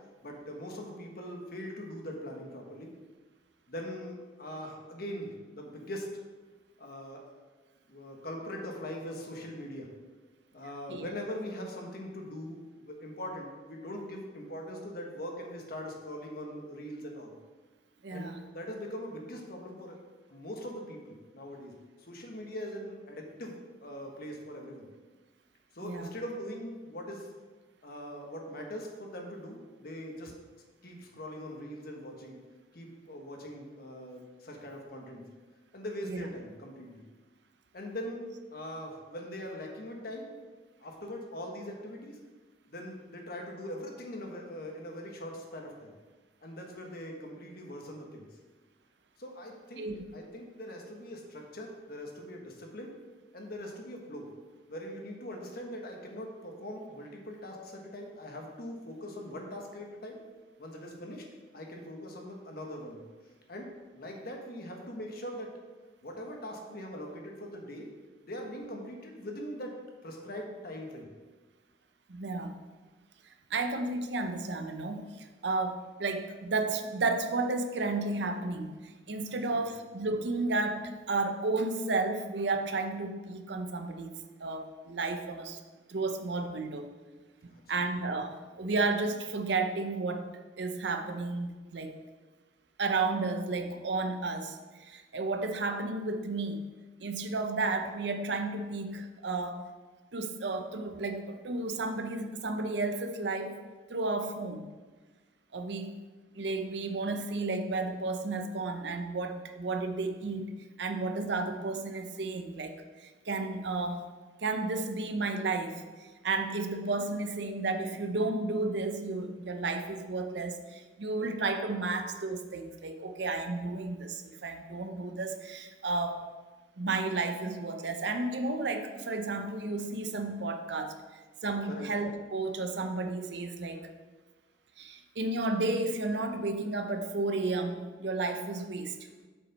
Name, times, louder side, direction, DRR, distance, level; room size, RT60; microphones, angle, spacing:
voice 1, 0.2-2.9 3.7-6.1 6.8-7.2 7.9-9.9 10.5-17.3 18.1-20.0 20.3-21.7 22.0-24.9 25.7-27.3 27.8-30.3 30.8-32.4 32.7-35.3 35.7-37.0 37.7-40.3 40.8-42.2 42.7-45.9 46.4-48.3 49.2-49.9 50.1-52.9 53.3-54.3 54.7-60.2 60.6-61.3 61.5-63.0 63.5-65.5 66.0-67.9 68.2-69.8 70.0-71.1 79.3-79.6 87.5-87.9 131.7-131.9, equal, 55° left, 1 dB, 1.3 m, -41 dB
voice 2, 18.0-18.3 25.8-26.1 36.0-36.2 49.8-50.0 72.1-72.6 73.5-78.7 79.1-84.1 84.4-85.6 85.9-86.9 87.7-90.3 90.6-92.0 92.8-96.7 97.0-99.7 100.1-103.6 103.9-104.7 105.5-106.0 106.3-110.5 110.8-114.1 114.4-126.2 126.8-133.9 134.8-139.0, right 3 dB, 65° right, 7 dB, 0.7 m, -32 dB
7.3 x 5.1 x 5.4 m, 1.3 s
head